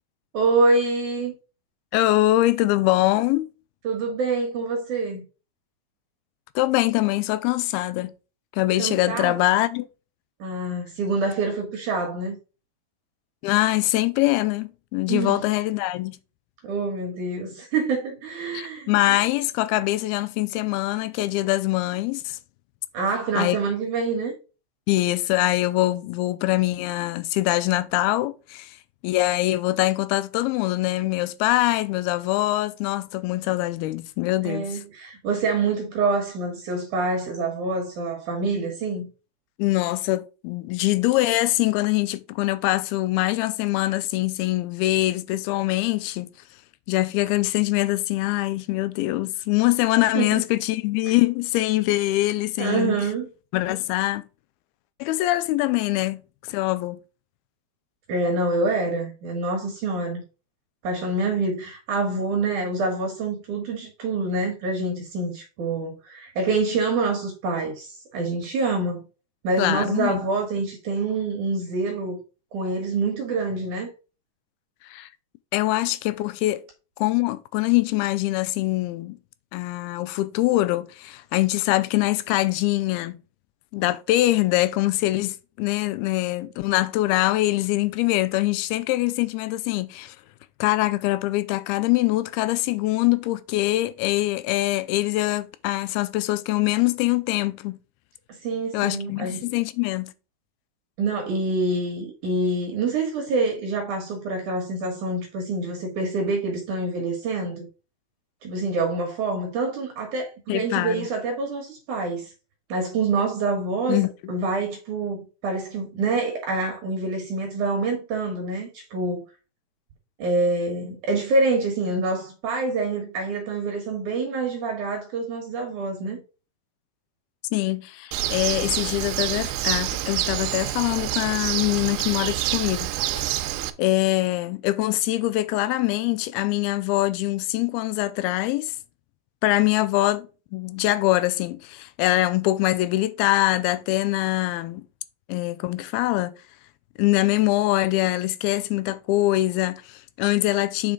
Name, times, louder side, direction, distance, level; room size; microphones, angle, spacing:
voice 1, 0.3-1.3 3.8-5.2 8.8-9.4 10.4-12.4 15.1-15.5 16.6-19.2 22.9-24.3 34.4-39.1 50.1-50.4 52.6-53.3 58.1-60.2 60.8-69.1 69.4-72.2 72.5-73.9 98.3-99.5 101.0-107.7 108.4-112.3 112.7-119.2 120.2-126.2, right 3 dB, 60° right, 2.5 m, -26 dB
voice 2, 1.9-3.5 6.6-8.1 8.5-9.9 13.4-16.2 18.5-22.4 23.4-23.6 24.9-28.8 29.0-34.7 39.6-46.3 46.9-53.0 53.5-54.2 55.0-56.2 56.5-57.0 69.6-70.2 74.9-75.1 75.5-76.6 77.0-79.2 79.5-83.2 83.7-90.2 90.6-97.8 98.7-100.1 110.5-111.1 113.9-114.3 127.5-133.2 133.8-138.7 139.4-144.9 145.3-146.3 147.0-150.9, left 17 dB, 85° left, 2.4 m, -23 dB
Bird, 128.1-133.7, right 14 dB, 85° right, 2.6 m, -27 dB
8.1 x 5.1 x 3.8 m
omnidirectional pair, 4.5 m